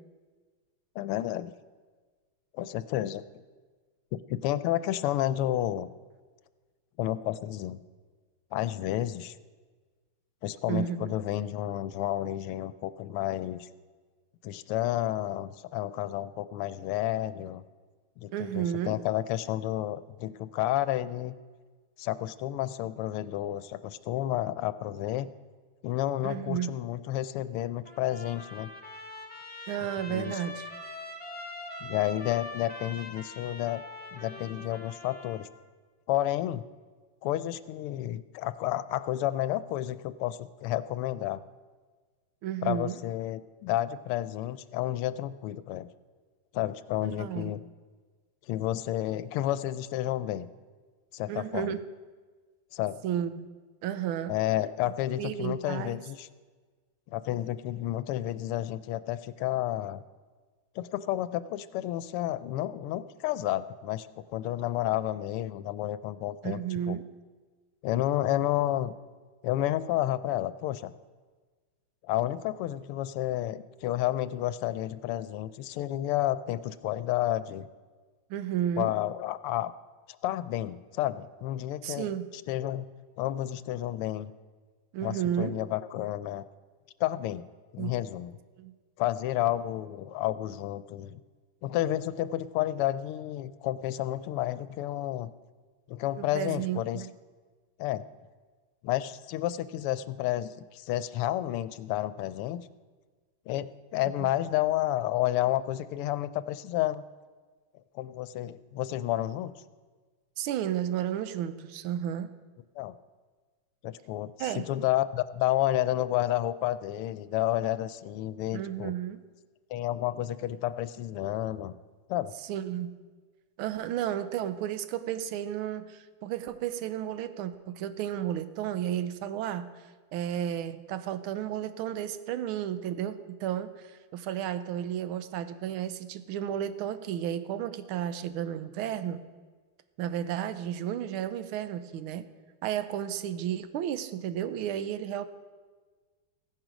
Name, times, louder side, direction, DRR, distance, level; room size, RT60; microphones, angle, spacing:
voice 1, 1.0-1.6 2.5-3.2 4.1-5.9 7.0-7.8 8.5-9.3 10.4-13.7 14.4-17.6 18.2-21.3 22.0-25.3 25.8-28.7 30.1-30.4 31.8-33.8 34.1-35.5 36.1-36.6 37.2-41.4 42.6-45.9 46.5-47.6 48.5-50.5 51.1-51.8 52.7-53.0 54.3-56.3 57.1-60.0 60.8-66.6 66.9-67.0 67.8-68.9 69.4-70.9 72.0-77.7 78.8-79.7 80.2-82.1 82.5-82.9 83.2-84.3 85.0-86.4 87.0-87.4 87.7-88.3 89.0-91.2 91.6-95.3 95.9-97.1 97.8-98.0 98.8-102.7 103.5-107.1 107.9-109.5 112.8-113.0 113.8-118.9 119.7-121.7 122.1-122.3, left 13 dB, 90° left, 14 dB, 1.5 m, -31 dB
voice 2, 10.7-11.1 18.3-19.0 26.2-26.7 29.7-30.7 42.4-43.0 47.0-47.5 51.3-51.8 53.0-53.5 53.8-54.3 55.2-56.0 66.4-67.0 78.3-78.9 81.8-82.3 84.9-85.6 87.8-88.0 88.6-88.7 96.2-97.1 104.2-104.3 110.4-112.3 114.4-114.7 118.5-119.2 122.4-122.9 123.6-129.7 130.1-139.2 140.0-142.3 142.6-145.3, right 10 dB, 80° right, 12 dB, 1.5 m, -32 dB
Trumpet, 27.8-35.5, left 2 dB, 5° left, 1.1 m, -43 dB
15.5 x 11.0 x 5.1 m, 1.4 s
omnidirectional pair, 2.4 m